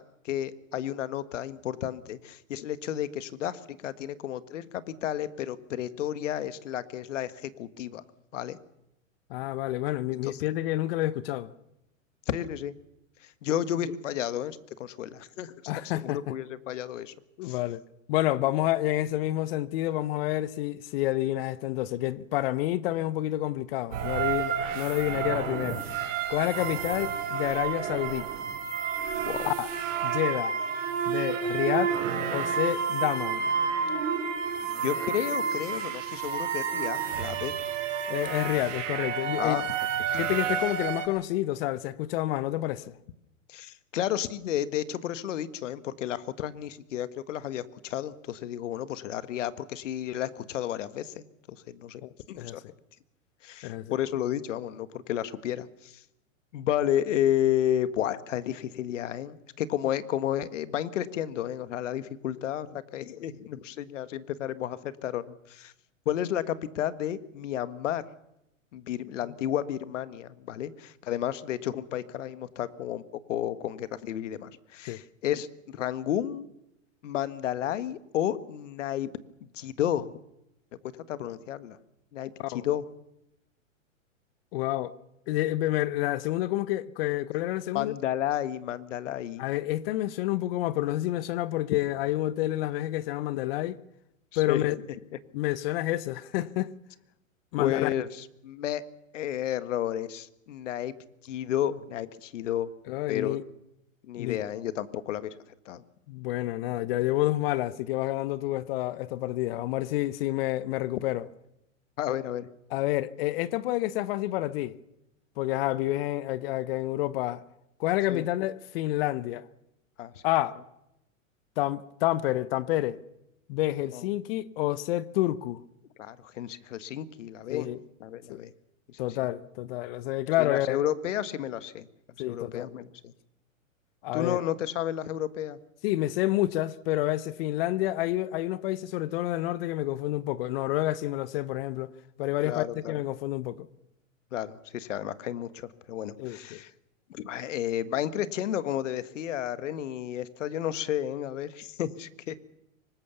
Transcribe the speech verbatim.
que hay una nota importante, y es el hecho de que Sudáfrica tiene como tres capitales, pero Pretoria es la que es la ejecutiva, ¿vale? Ah, vale, bueno, Entonces, fíjate que nunca lo había escuchado. Sí, sí, sí. Yo, yo hubiese fallado, ¿eh? Si te consuela. O sea, seguro que hubiese fallado eso. Vale. Bueno, vamos a, en ese mismo sentido, vamos a ver si, si adivinas esta entonces, que para mí también es un poquito complicado. No, adivin, no lo adivinaría la primera. ¿Cuál es la capital de Arabia Saudí? A. Jeddah, B. Riad o C. Daman. Yo creo, creo, pero no estoy seguro que es Riad, la B. Es, es Riad, es correcto. Ah. Fíjate que esta es como que la más conocida, o sea, se ha escuchado más, ¿no te parece? Claro, sí, de, de hecho por eso lo he dicho, ¿eh? Porque las otras ni siquiera creo que las había escuchado. Entonces digo, bueno, pues será Riad porque sí la he escuchado varias veces. Entonces no sé. No sé. Por eso lo he dicho, vamos, no porque la supiera. Vale, eh, buah, esta es difícil ya, ¿eh? Es que como, es, como es, va increciendo, ¿eh? O sea, la dificultad, o sea, que no sé ya si empezaremos a acertar o no. ¿Cuál es la capital de Myanmar? Bir, la antigua Birmania, ¿vale? Que además, de hecho, es un país que ahora mismo está como un poco con guerra civil y demás. Sí. ¿Es Rangún, Mandalay o Naypyidaw? Me cuesta hasta pronunciarla. Naypyidaw. Wow. wow. La segunda, ¿cómo que? ¿Cuál era la segunda? Mandalay, Mandalay. A ver, esta me suena un poco más, pero no sé si me suena porque hay un hotel en Las Vegas que se llama Mandalay, pero sí. me, me suena esa. Pues me errores. Naypyidaw, Naypyidaw, pero ni, ni idea, ¿eh? Yo tampoco la habéis acertado. Bueno, nada, ya llevo dos malas, así que vas ganando tú esta, esta partida. Vamos a ver si, si me, me recupero. A ver, a ver. A ver, esta puede que sea fácil para ti, porque ajá, vives en, acá en Europa. ¿Cuál es la capital sí. de Finlandia? Ah, sí. A. Tam, Tampere, Tampere. B. Helsinki oh. o C. Turku. Claro, Helsinki, la B. Sí. La B, la B. Sí, total, sí. total. O sea, claro, sí, las eh... europeas sí me las sé. Las sí, europeas total. me las sé. A ¿Tú no, no te sabes las europeas? Sí, me sé muchas, pero a veces Finlandia, hay, hay unos países, sobre todo los del norte, que me confunden un poco. Noruega sí me lo sé, por ejemplo, pero hay varios claro, países claro. que me confunden un poco. Claro, sí, sí, además que hay muchos, pero bueno. Sí, sí. Eh, va increciendo, como te decía, Reni. Esta yo no sé, ¿eh? A ver, es que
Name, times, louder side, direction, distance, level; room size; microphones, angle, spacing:
voice 1, 0.0-8.0 8.3-8.6 10.2-10.4 12.3-12.8 13.2-17.1 17.4-17.6 29.2-29.5 34.6-37.5 39.4-39.6 43.5-52.0 52.3-52.6 53.4-56.0 56.5-65.7 66.1-68.0 68.7-73.0 73.3-76.5 77.0-79.1 79.5-80.1 81.1-81.8 82.1-82.8 87.7-89.5 94.3-94.7 97.6-98.8 99.1-100.9 101.2-102.7 103.1-103.4 104.0-105.4 105.7-105.8 112.0-112.5 118.1-118.3 120.0-120.2 123.9-124.1 126.0-127.7 128.0-128.5 128.9-129.0 130.4-131.9 132.3-133.1 134.1-135.6 142.4-142.9 144.3-146.7 147.1-152.4, left 11 dB, 65° left, 1.7 m, -32 dB
voice 2, 9.3-11.5 15.7-16.2 17.4-17.8 18.1-25.8 26.3-28.3 29.4-29.7 30.0-30.6 31.1-31.9 32.3-33.5 38.1-39.6 40.1-43.0 52.0-52.1 52.4-52.6 53.6-53.9 69.2-69.3 74.9-75.0 82.4-82.6 84.5-84.9 85.3-87.9 89.4-93.8 94.4-94.8 95.3-96.7 97.5-97.9 102.9-103.4 104.2-104.4 106.1-111.2 112.7-114.7 115.4-117.4 117.8-119.4 120.2-120.6 121.6-123.0 123.5-125.6 127.5-127.8 128.3-128.4 129.0-130.8 132.2-132.7 134.0-134.4 135.8-141.9 142.2-143.7 146.2-146.6, left 15 dB, 45° left, 1.0 m, -29 dB
sound 1, 23.9-41.1, right 7 dB, 65° right, 5.8 m, -30 dB
24.5 x 20.0 x 7.1 m
hypercardioid pair, 120°, 40 cm